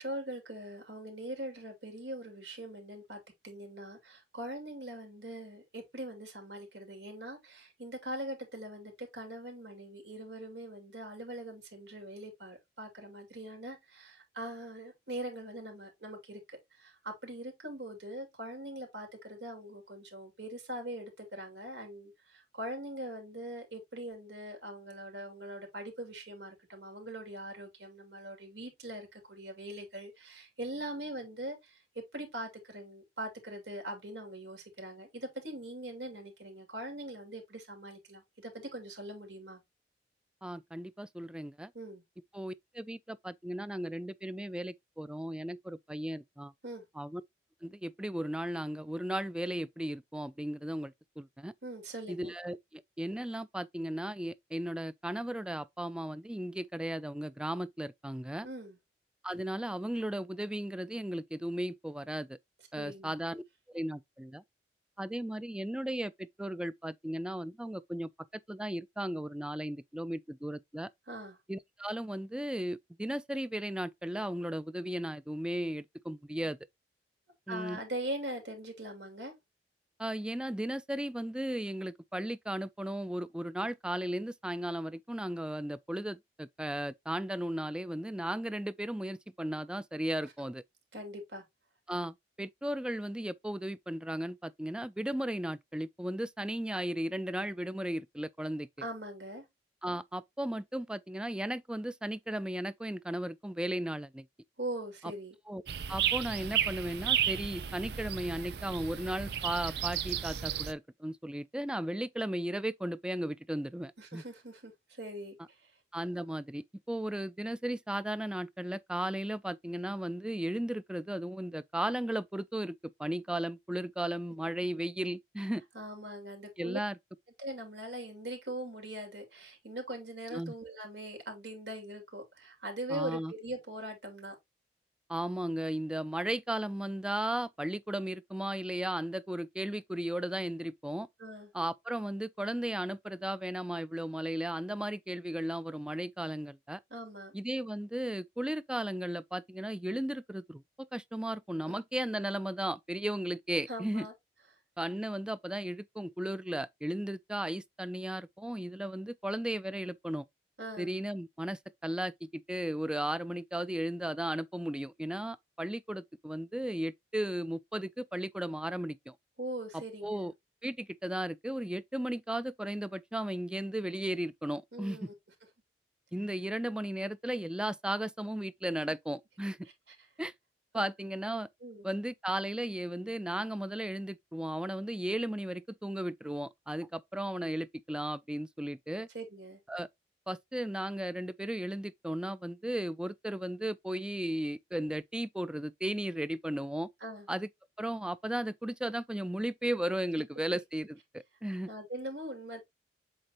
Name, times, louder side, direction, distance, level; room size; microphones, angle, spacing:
voice 1, 0.0-39.6 41.7-42.0 46.6-46.8 51.6-52.3 58.4-58.8 62.7-63.1 71.1-71.4 77.5-79.3 90.2-90.3 90.9-91.4 98.8-99.4 104.6-105.4 114.0-114.7 115.0-115.7 125.7-126.8 127.4-134.3 141.2-141.5 146.9-147.3 153.7-154.1 160.6-160.9 169.4-170.3 174.7-175.1 179.9-180.0 180.7-180.9 181.6-181.9 189.1-189.6 197.0-197.3 201.7-202.6, right 1 dB, 85° right, 2.7 m, -42 dB
voice 2, 40.4-41.7 42.3-46.5 47.0-47.2 47.6-51.5 52.1-58.5 59.2-62.4 62.7-63.4 63.7-64.4 65.0-68.1 68.5-70.9 71.5-76.6 77.5-77.8 80.0-90.6 91.9-98.7 99.8-104.3 105.5-105.6 105.9-114.2 115.9-125.6 126.6-126.9 130.3-130.5 132.9-133.3 135.1-141.1 141.5-146.8 147.3-154.1 154.8-160.3 160.8-169.2 169.7-170.3 170.6-175.1 176.1-179.7 180.2-180.3 180.7-181.5 181.8-189.1 189.7-189.9 190.3-196.9 197.3-197.5 197.8-201.7, right 1 dB, 5° right, 0.3 m, -35 dB
sound 1, 105.7-110.7, right 9 dB, 65° right, 0.6 m, -33 dB
7.8 x 4.3 x 2.9 m
head